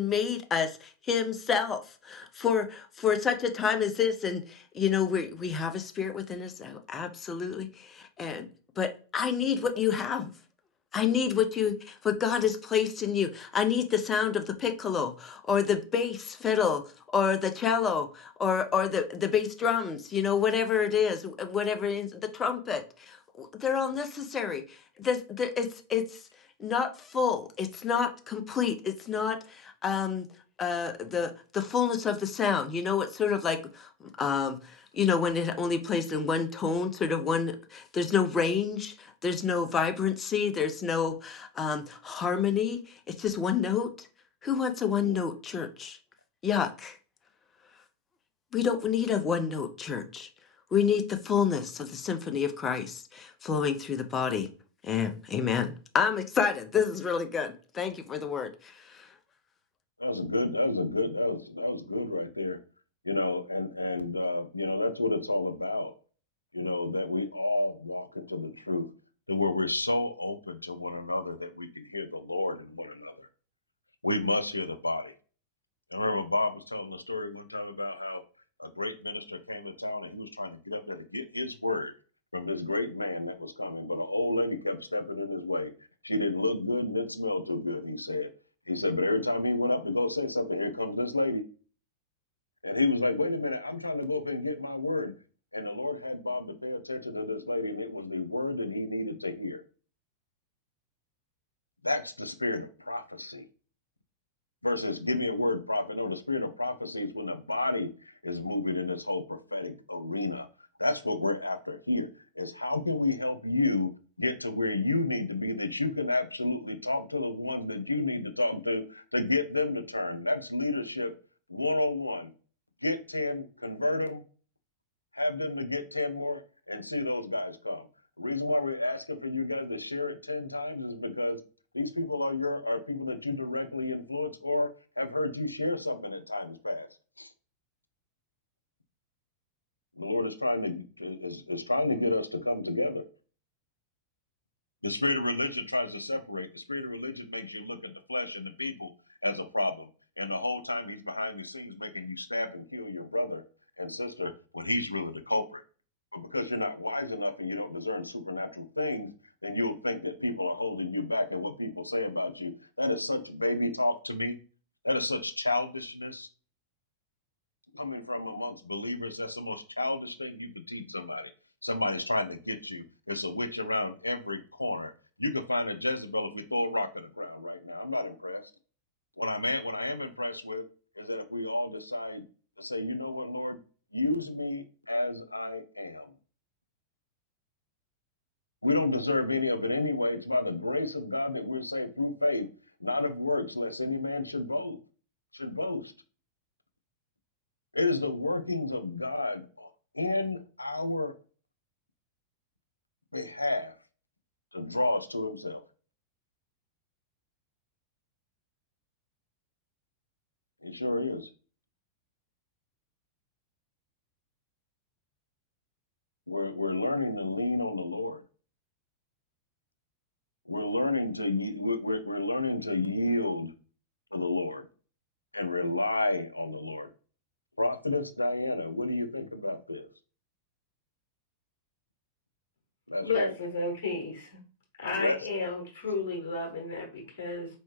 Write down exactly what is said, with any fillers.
made us himself for for such a time as this. And you know, we we have a spirit within us, oh, absolutely. And but I need what you have. I need what you what God has placed in you. I need the sound of the piccolo or the bass fiddle or the cello or or the the bass drums, you know, whatever it is, whatever it is, the trumpet. They're all necessary. The, the, it's it's not full. It's not complete. It's not um, uh, the the fullness of the sound. You know, it's sort of like um, you know, when it only plays in one tone, sort of one. There's no range. There's no vibrancy. There's no um, harmony. It's just one note. Who wants a one note church? Yuck. We don't need a one note church. We need the fullness of the symphony of Christ flowing through the body. Yeah, amen. I'm excited. This is really good. Thank you for the word. That was a good, that was a good, that was, that was good right there. You know, and, and, uh, you know, that's what it's all about. You know, that we all walk into the truth, that where we're so open to one another that we can hear the Lord in one another. We must hear the body. I remember Bob was telling a story one time about how a great minister came to town and he was trying to get up there to get his word from this great man that was coming. But an old lady kept stepping in his way. She didn't look good and didn't smell too good, he said. He said, but every time he went up to go say something, here comes this lady. And he was like, wait a minute, I'm trying to go up and get my word. And the Lord had Bob to pay attention to this lady, and it was the word that he needed to hear. That's the spirit of prophecy. Versus give me a word, prophet. No, the spirit of prophecy is when the body is moving in this whole prophetic arena. That's what we're after here, is how can we help you get to where you need to be, that you can absolutely talk to the ones that you need to talk to, to get them to turn. That's leadership one oh one. Get ten, convert them, have them to get ten more, and see those guys come. The reason why we're asking for you guys to share it ten times is because these people are your are people that you directly influence or have heard you share something at times past. The Lord is trying to is, is trying to get us to come together. The spirit of religion tries to separate. The spirit of religion makes you look at the flesh and the people as a problem. And the whole time he's behind the scenes making you stab and kill your brother and sister when he's really the culprit. But because you're not wise enough and you don't discern supernatural things, then you'll think that people are holding you back and what people say about you. That is such baby talk to me. That is such childishness. Coming from amongst believers, that's the most childish thing you could teach somebody. Somebody's trying to get you. There's a witch around every corner. You can find a Jezebel if we throw a rock on the ground right now. I'm not impressed. What I'm at, what I am impressed with is that if we all decide to say, you know what, Lord, use me as I am. We don't deserve any of it anyway. It's by the grace of God that we're saved through faith, not of works, lest any man should boast. Should boast. It is the workings of God in our behalf to draw us to himself. He sure is. We're, we're learning to lean on the Lord. We're learning to we're, we're learning to yield to the Lord and rely on the Lord. Prophetess Diana, what do you think about this? That's Blessings and peace. I yes. am truly loving that because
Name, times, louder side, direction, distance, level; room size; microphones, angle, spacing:
voice 1, 0.0-8.5 8.8-10.3 10.9-16.8 17.1-26.2 26.6-30.3 30.6-44.1 44.4-46.0 46.4-47.0 48.5-50.3 50.7-54.5 54.8-59.1, left 7 dB, 20° left, 0.7 m, -29 dB
voice 2, 60.0-62.6 63.0-65.9 66.5-68.9 69.3-73.3 74.0-75.1 75.9-78.2 78.6-81.9 82.3-85.7 86.0-88.3 88.7-91.4 92.6-95.1 95.5-99.6 101.8-103.4 104.6-107.9 108.2-110.5 110.8-112.1 112.4-113.9 114.2-121.1 121.5-122.3 122.8-124.2 125.1-126.4 126.7-127.9 128.2-131.4 131.7-134.7 135.0-136.9 137.2-137.3 140.0-143.0 144.8-148.9 149.2-149.9 150.2-153.4 153.8-155.6 156.1-159.1 159.4-162.5 162.8-164.3 164.8-166.3 167.7-171.3 171.6-174.9 175.2-178.5 179.2-180.6 181.0-182.2 182.6-183.6 183.9-186.1 188.6-192.5 192.8-194.8 195.3-195.9 197.7-199.7 199.9-201.1 203.1-203.7 204.5-205.6 210.6-211.3 216.3-218.2 220.5-223.5 224.1-224.7 225.3-226.9 227.6-229.9 232.9-233.3 234.9-235.2, left 2 dB, 85° left, 0.4 m, -30 dB
voice 3, 233.0-234.4 234.8-237.5, left 3 dB, 55° left, 1.2 m, -33 dB
4.6 x 3.1 x 3.0 m
figure-of-eight pair, 90°, 0 cm